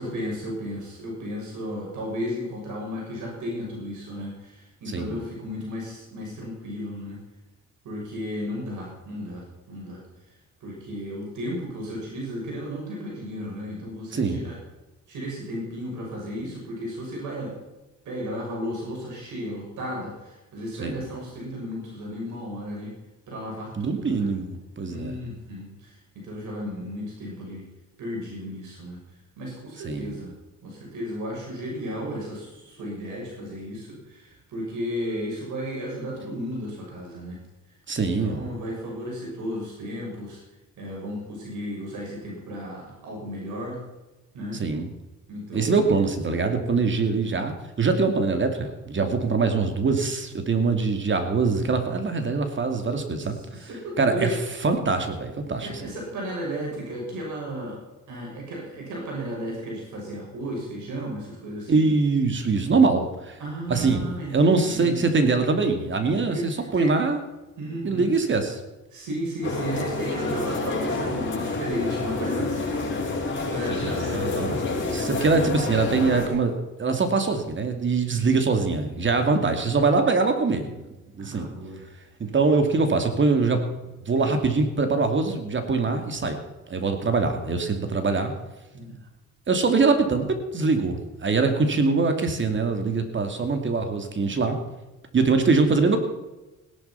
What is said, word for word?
Eu penso, eu penso, eu penso talvez encontrar uma que já tenha tudo isso, né? Então eu Sim. fico muito mais, mais tranquilo, né? Porque não dá, não dá, não dá. Porque o tempo que você utiliza, querendo ou não, tempo é dinheiro, né? Então você Sim. tira, tira esse tempinho para fazer isso, porque se você vai, pega, lava a louça, louça cheia, lotada, às vezes você vai Sim. gastar uns trinta minutos ali, uma hora ali, para lavar No tudo, né? mínimo, pois é. Uhum. Então já vai muito tempo ali perdido nisso, né? Mas com Sim. certeza, com certeza, eu acho genial essa sua ideia de fazer isso, porque isso vai ajudar todo mundo da sua casa, né? Sim. Então vai favorecer todos os tempos, é, vamos conseguir usar esse tempo para algo melhor, né? Sim. Esse é meu Então, plano, assim, tá ligado? Eu planejei ali já. Eu já tenho uma panela elétrica, já vou comprar mais umas duas. Eu tenho uma de, de arroz, que ela, ela, na verdade, ela faz várias coisas, sabe? você Cara, é poderia. fantástico, velho, fantástico, assim. Essa panela elétrica, aquela, ah, é aquela, é aquela panela elétrica de fazer arroz, feijão, essas coisas assim? Isso, isso, normal. Assim, Ah, eu não sei se você entendi. tem dela também. A minha, você só põe lá e liga e Uhum. esquece. Sim, sim, sim. A gente tem aqui uma, uma diferente, uma mais, mais agilizada, né? Isso aqui, ela, tipo assim, ela tem é, como. Ela só faz sozinha, né? E desliga sozinha. Já é a vantagem. Você só vai lá pegar e vai comer. Ah, Assim. boa. Então, eu, o que que eu faço? Eu ponho, eu já vou lá rapidinho, preparo o arroz, já ponho lá e saio. Aí eu volto a trabalhar. Aí eu sento para trabalhar. Eu só vejo ela apitando, pip, desligou. Aí ela continua aquecendo, né? Ela liga para só manter o arroz quente lá. E eu tenho uma de feijão pra fazer a mesma coisa.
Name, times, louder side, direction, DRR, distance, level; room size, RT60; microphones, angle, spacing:
voice 1, 0.0-7.2 7.8-10.0 10.6-14.6 15.1-17.5 18.0-22.9 23.3-24.3 24.9-25.9 26.2-27.7 28.0-29.0 29.4-30.3 30.6-37.4 38.0-40.4 40.8-43.8 44.3-44.6 45.3-46.0 53.5-54.4 55.6-57.8 58.1-61.9 63.4-65.1 66.2-66.9 67.6-68.1 68.9-74.5 74.8-74.9 78.1-78.3 81.2-81.8 88.7-89.0, equal, 75° right, -2 dB, 6.4 m, -34 dB
voice 2, 4.9-5.2 14.1-14.4 20.7-21.1 23.8-25.1 29.8-30.2 37.9-38.5 44.6-44.9 45.5-53.7 54.0-54.3 54.6-55.9 61.7-63.4 63.7-67.2 67.8-68.6 73.8-74.6 74.9-80.8 81.2-81.5 82.2-83.7 84.1-86.4 86.7-88.3 89.5-94.6 95.1-96.0, right 4 dB, 40° right, 6 dB, 2.7 m, -23 dB
sound 1, 69.4-76.3, left 3 dB, 40° left, 5.5 m, -28 dB
17.5 x 11.5 x 5.9 m, 1.1 s
cardioid pair, 90°, 30 cm